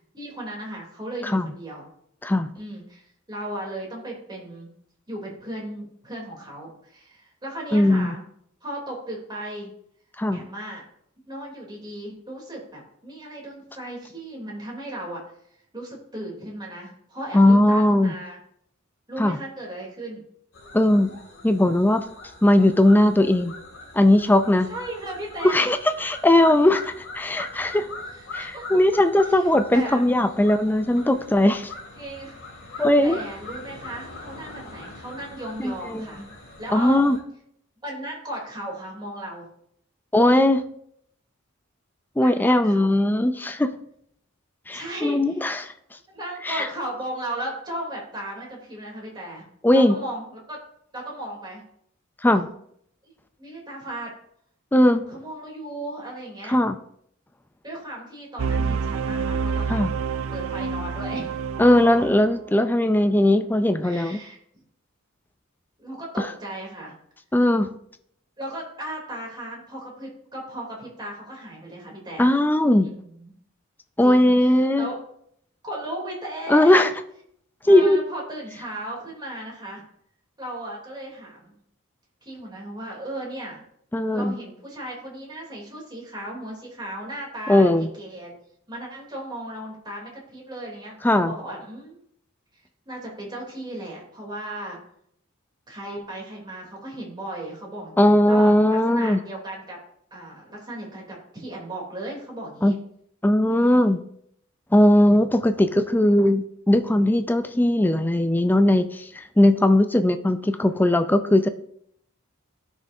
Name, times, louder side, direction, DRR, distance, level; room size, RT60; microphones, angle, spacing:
voice 1, 0.0-1.9 2.5-4.7 5.1-8.2 8.6-9.7 10.3-10.8 11.3-15.2 15.7-18.4 19.1-20.2 24.7-25.6 28.1-28.8 29.2-30.0 31.9-32.4 33.0-36.2 36.6-37.0 37.8-39.5 42.2-43.0 44.7-45.5 46.1-49.5 49.7-50.6 50.9-51.6 52.3-52.5 53.0-53.1 53.4-54.1 55.1-56.6 57.6-60.0 60.3-61.4 63.8-64.4 65.8-66.9 68.4-72.3 72.8-73.3 74.0-75.0 75.6-76.9 77.6-79.8 80.4-81.5 82.2-83.6 84.1-87.7 88.0-88.3 88.7-92.0 92.8-94.8 95.7-99.8 100.1-102.8 103.6-104.0, right 1 dB, 20° right, -3 dB, 3.2 m, -36 dB
voice 2, 7.7-8.2 10.2-10.4 17.3-18.1 19.2-19.4 20.7-21.1 21.4-22.1 22.4-23.5 23.9-24.7 25.4-27.9 28.3-31.7 32.8-33.2 35.6-36.1 36.7-37.2 40.1-40.6 42.2-43.7 44.7-45.7 46.4-46.7 49.6-50.0 52.2-52.5 54.7-55.0 56.5-56.8 59.7-59.9 61.6-64.2 66.2-66.3 67.3-67.7 72.2-72.9 74.0-74.9 76.5-76.9 77.6-78.0 83.9-84.3 87.5-87.9 91.0-91.4 98.0-99.2 102.6-102.8 103.2-104.0 104.7-111.5, left 1 dB, 10° left, 8 dB, 0.4 m, -19 dB
sound 1, 20.5-37.2, left 2 dB, 70° left, 2.7 m, -42 dB
sound 2, 58.4-62.3, right 5 dB, 70° right, 0.4 m, -27 dB
16.5 x 6.3 x 2.7 m, 0.70 s
head